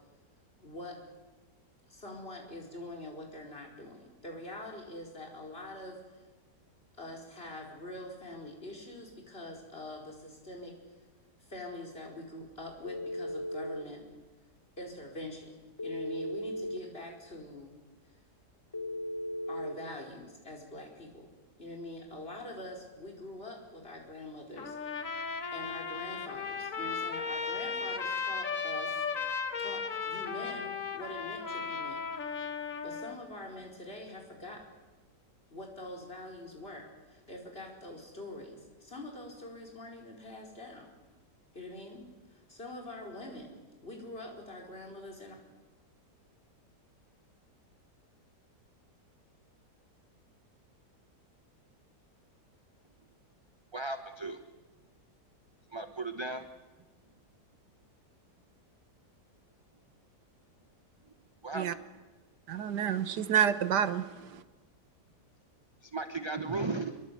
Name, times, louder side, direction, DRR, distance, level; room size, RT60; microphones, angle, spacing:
voice 1, 0.6-1.0 1.9-6.2 7.0-11.0 11.4-14.0 14.8-15.6 15.8-17.7 19.5-21.3 21.6-25.0 25.5-29.0 29.6-32.1 32.8-34.6 35.5-40.9 41.5-43.5 43.8-45.3, left 1 dB, 35° left, 0 dB, 5.1 m, -44 dB
Telephone, 12.8-13.9 15.8-16.8 18.7-19.8, left 1 dB, 15° left, 1.2 m, -37 dB
Trumpet, 24.6-33.2, left 5 dB, 55° left, 1.8 m, -36 dB
voice 2, 53.7-54.4 55.7-56.5 61.4-61.8 65.8-67.0, right 3 dB, 20° right, 8 dB, 0.8 m, -36 dB
voice 3, 62.5-64.4, right 9 dB, 80° right, 12 dB, 1.6 m, -29 dB
26.5 x 23.0 x 8.3 m, 1.2 s
omnidirectional pair, 1.8 m